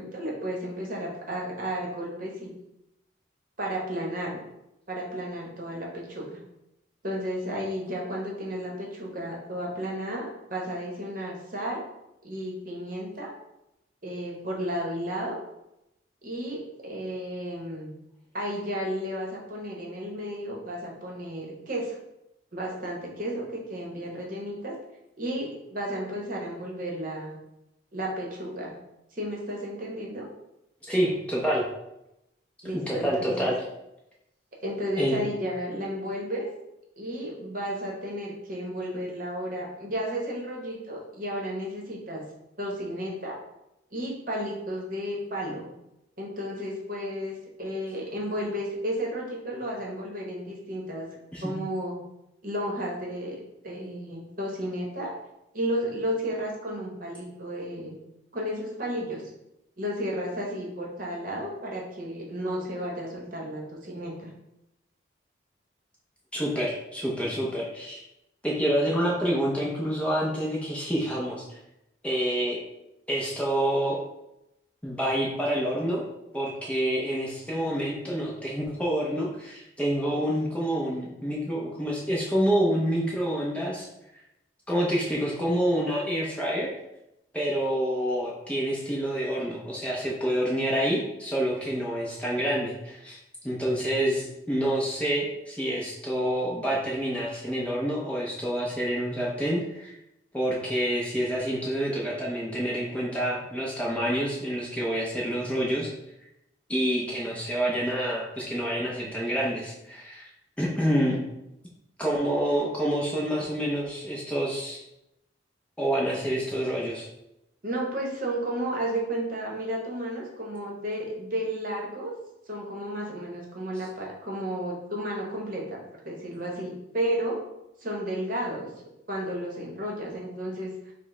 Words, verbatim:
le puedes empezar a, a- a dar golpes y para aplanar, para aplanar toda la pechuga. Entonces ahí ya cuando tienes la pechuga toda aplanada, vas a adicionar sal y pimienta eh, por lado y lado y em, ahí ya le vas a poner en el medio, vas a poner queso, bastante queso que queden bien rellenitas y vas a empezar a envolver la, la pechuga. ¿Sí me estás entendiendo? Sí, total, Listo, total, entonces, total. entonces ahí Eh, ya la envuelves y vas a tener que envolverla ahora. Ya haces el rollito y ahora necesitas tocineta y palitos de palo. Entonces, pues eh, envuelves ese rollito, lo vas a envolver en distintas como lonjas de, de tocineta y lo, lo cierras con un palito de, con esos palillos. Lo cierras así por cada lado para que no se vaya a soltar la tocineta. Súper, súper, súper. Te quiero hacer una pregunta incluso antes de que sigamos. Eh, ¿esto va a ir para el horno? Porque en este momento no tengo horno, tengo un como un micro, como es, es como un microondas. ¿Cómo te explico? Es como una air fryer, pero tiene estilo de horno, o sea, se puede hornear ahí, solo que no es tan grande. Entonces, no sé si esto va a terminarse en el horno o esto va a ser en un sartén, porque si es así, entonces me toca también tener en cuenta los tamaños en los que voy a hacer los rollos y que no se vayan a, pues que no vayan a ser tan grandes. ¿Cómo, cómo son más o menos estos o van a ser estos rollos? No, pues son como, haz de cuenta, mira tu mano, es como de, de largos, son como más o menos como la, pa- como tu mano completa, por decirlo así, pero son delgados cuando los enrollas. Entonces,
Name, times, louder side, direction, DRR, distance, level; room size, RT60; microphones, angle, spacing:
voice 1, 0.0-2.5 3.6-4.4 4.9-6.4 7.0-11.8 12.2-13.3 14.0-15.4 16.2-17.9 18.3-22.0 22.5-24.7 25.2-27.4 27.9-28.7 29.1-30.2 32.6-33.5 34.6-36.5 37.0-42.2 42.6-43.4 43.9-45.7 46.2-51.1 51.4-52.0 52.4-55.1 55.5-58.0 58.3-59.2 59.8-64.3 117.6-122.1 122.5-125.8 126.0-127.4 127.8-128.7 129.1-130.9, equal, 45° right, -2 dB, 0.9 m, -33 dB
voice 2, 30.9-31.6 32.7-33.6 35.0-35.2 51.3-51.6 66.3-68.0 68.4-71.6 72.0-72.6 73.1-74.0 74.8-76.0 76.3-83.9 84.7-86.7 87.3-93.2 93.4-99.9 100.3-105.9 106.7-110.3 110.6-111.2 112.0-114.8 115.8-117.1, equal, 5° left, -4 dB, 0.5 m, -27 dB
4.9 x 2.1 x 3.7 m, 0.88 s
head